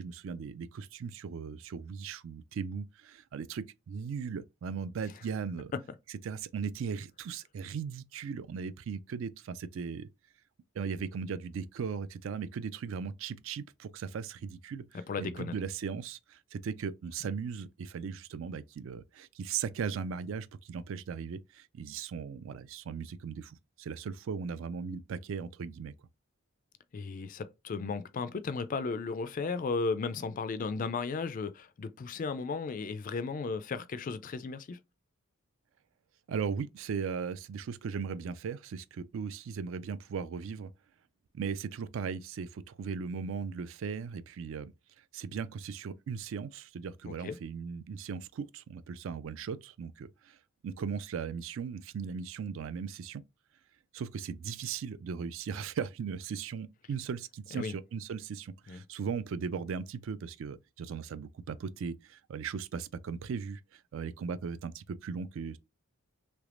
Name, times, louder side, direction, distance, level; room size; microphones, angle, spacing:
voice 1, 0.0-5.7 6.2-10.1 10.8-25.9 36.3-40.7 41.3-44.7 45.1-50.4 50.6-53.2 53.9-65.6, right 6 dB, 60° right, 0.3 m, -38 dB
voice 2, 15.1-15.6 26.9-34.8 47.1-47.4 57.5-57.8 58.7-58.8, left 4 dB, 35° left, 0.3 m, -35 dB
3.3 x 3.1 x 2.4 m
head